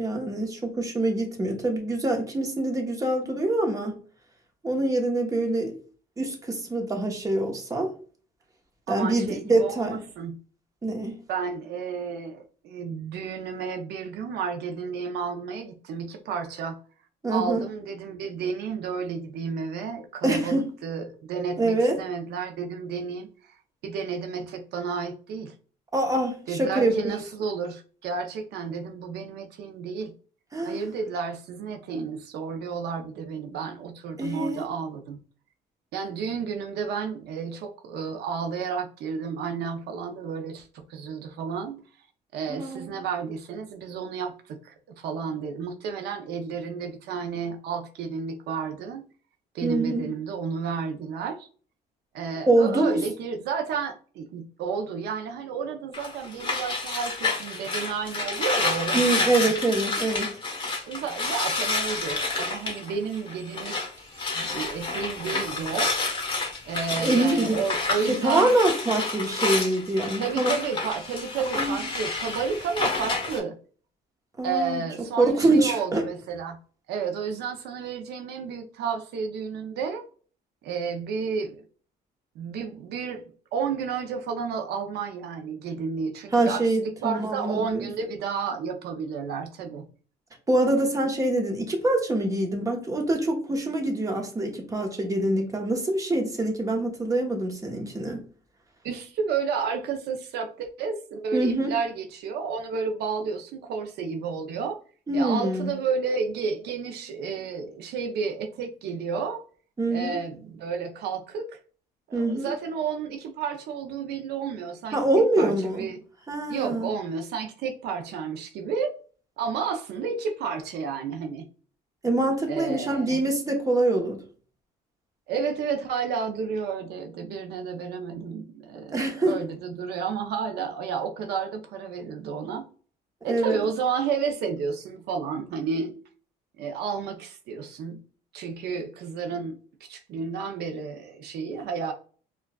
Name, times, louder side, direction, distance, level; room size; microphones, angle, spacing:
voice 1, 0.0-4.0 4.6-5.7 6.2-7.9 8.9-10.0 10.8-11.2 17.2-17.7 20.2-20.7 21.6-22.0 25.9-27.2 30.5-30.8 34.2-34.7 42.5-42.9 49.6-50.1 52.5-53.0 58.9-60.4 67.0-67.6 68.1-70.5 71.5-71.9 74.4-74.8 75.2-76.0 86.3-87.9 90.5-98.2 101.3-101.7 105.1-105.7 109.8-110.2 112.1-112.5 114.9-115.9 116.3-116.9 122.0-124.2 128.9-129.4 133.3-133.7, right 2 dB, 20° right, 1.0 m, -25 dB
voice 2, 8.9-9.8 10.2-10.4 11.3-16.8 17.3-23.3 23.8-25.5 26.5-30.1 30.7-35.2 35.9-41.8 42.3-49.0 49.5-51.5 52.1-59.5 60.8-65.9 66.7-68.5 70.2-73.5 74.4-76.6 76.9-80.0 80.6-81.6 82.4-83.2 83.5-89.9 98.8-104.8 105.1-109.4 109.9-111.5 112.1-115.0 115.4-116.0 116.5-118.9 119.4-121.5 122.5-123.2 125.3-132.6 133.2-135.9 136.6-138.0 138.3-141.9, right 6 dB, 75° right, 0.6 m, -31 dB
sound 1, 55.9-73.4, left 3 dB, 30° left, 1.1 m, -29 dB
4.5 x 2.4 x 2.2 m
cardioid pair, 110°, 17 cm